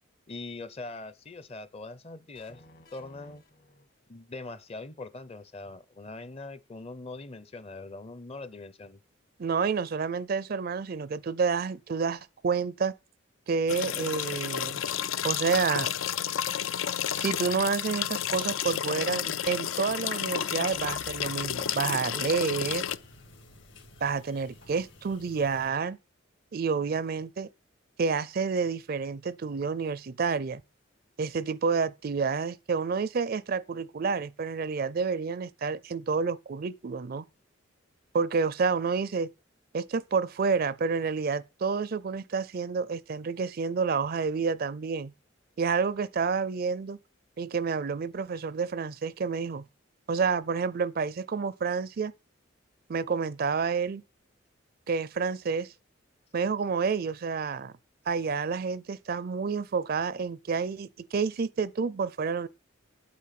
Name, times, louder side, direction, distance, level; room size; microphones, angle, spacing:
voice 1, 0.3-2.6 2.9-3.4 4.1-9.0, left 3 dB, 30° left, 0.6 m, -42 dB
sound 1, 2.3-4.3, left 2 dB, 50° left, 1.4 m, -56 dB
voice 2, 9.4-12.9 13.5-14.8 15.2-15.9 17.1-22.8 24.0-26.0 26.5-27.5 28.0-30.6 31.2-37.2 38.1-39.3 39.7-45.1 45.6-47.0 47.4-49.6 50.1-52.1 52.9-54.0 54.9-55.7 56.3-57.7 58.1-62.5, right 5 dB, 50° right, 0.4 m, -29 dB
sound 2, 13.7-23.0, left 9 dB, 80° left, 0.5 m, -31 dB
sound 3, 20.7-25.7, left 1 dB, 65° left, 2.2 m, -52 dB
8.9 x 8.4 x 5.8 m
head